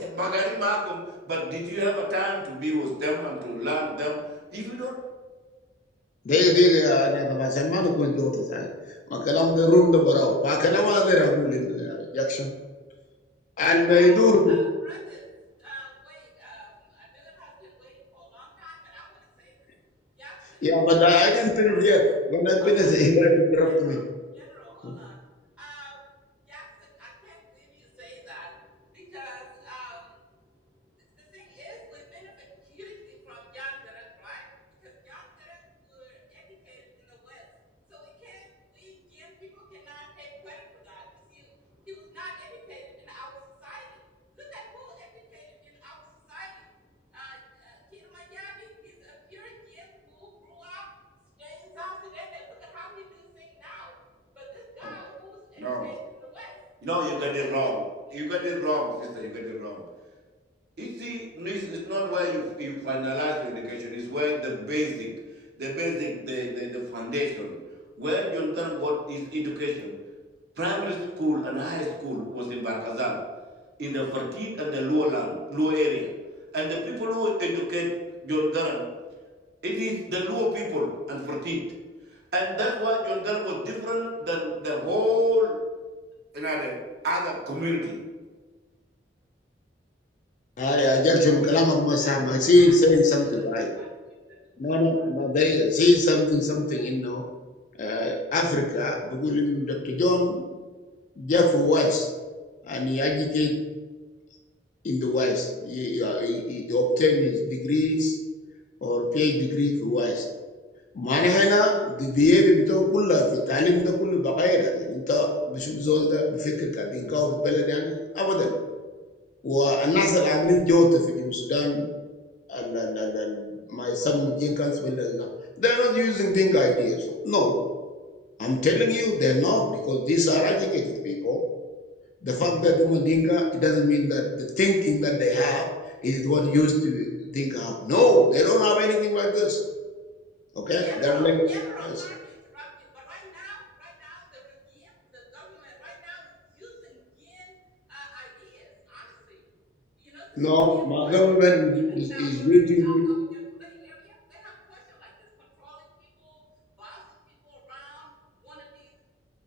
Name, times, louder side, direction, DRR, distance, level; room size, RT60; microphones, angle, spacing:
voice 1, 0.0-4.2 4.5-4.9 54.8-54.9 55.6-55.9 56.8-57.8 58.1-59.8 60.8-65.1 65.6-67.6 68.0-69.9 70.6-73.2 73.8-76.1 76.5-77.9 78.2-78.8 79.6-81.6 82.3-85.6 86.3-86.8 87.0-88.0, equal, 60° right, -2 dB, 0.7 m, -28 dB
voice 2, 6.3-8.7 9.1-12.5 13.6-14.6 20.6-22.0 22.3-24.0 24.8-24.9 90.6-93.7 94.6-97.2 97.8-100.4 101.2-102.1 102.6-103.6 104.8-108.2 108.8-110.2 110.9-118.5 119.4-121.8 122.5-125.3 125.6-127.6 128.4-131.4 132.2-135.7 136.0-139.6 140.6-141.4 141.8-141.9 150.4-153.0, left 2 dB, 45° left, 2 dB, 0.3 m, -22 dB
voice 3, 14.4-15.3 15.6-19.5 20.2-20.6 21.7-21.8 22.6-23.3 23.8-24.0 24.3-25.1 25.6-26.0 26.5-28.5 28.8-30.1 31.3-34.4 34.8-35.6 35.9-37.4 37.9-38.5 38.7-41.0 41.3-41.5 41.9-43.4 43.6-43.8 44.4-46.0 46.3-46.6 47.1-50.8 51.4-53.9 54.4-56.6 57.2-57.5 92.0-92.7 93.2-93.8 94.9-95.1 140.8-146.3 146.6-147.5 147.9-149.4 150.0-150.2 150.7-151.4 152.1-153.2 153.6-155.1 155.6-155.7 156.2-156.4 156.8-157.0 157.4-158.1 158.4-159.0, equal, 5° right, -8 dB, 1.2 m, -45 dB
3.7 x 2.4 x 2.4 m, 1.3 s
head